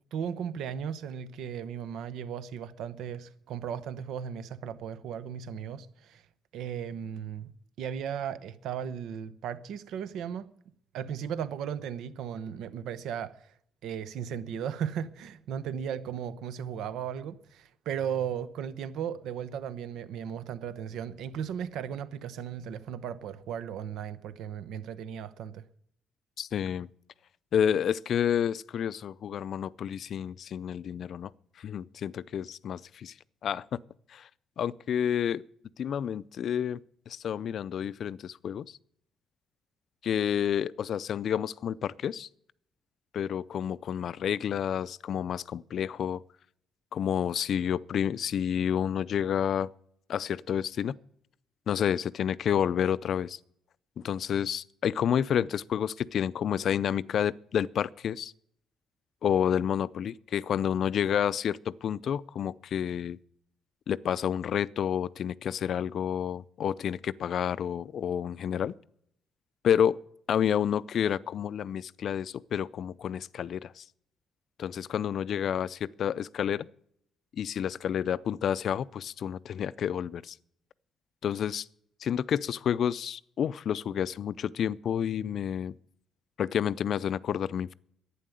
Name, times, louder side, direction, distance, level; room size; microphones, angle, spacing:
voice 1, 0.1-6.2 6.5-7.5 7.8-10.5 10.9-13.4 13.8-25.6, right 8 dB, 80° right, 0.9 m, -36 dB
voice 2, 26.4-26.9 27.5-31.3 31.6-33.1 33.4-33.8 34.1-34.3 34.6-35.4 35.8-36.8 37.1-38.8 40.0-42.3 43.1-46.2 46.9-49.7 50.1-50.9 51.7-53.4 54.0-58.3 59.2-63.2 63.9-68.7 69.6-70.0 70.3-73.8 74.6-76.7 77.4-80.4 81.2-81.7 82.0-85.7 86.4-87.7, left 9 dB, 60° left, 0.4 m, -29 dB
11.5 x 9.3 x 9.1 m
cardioid pair, 115°, 0 cm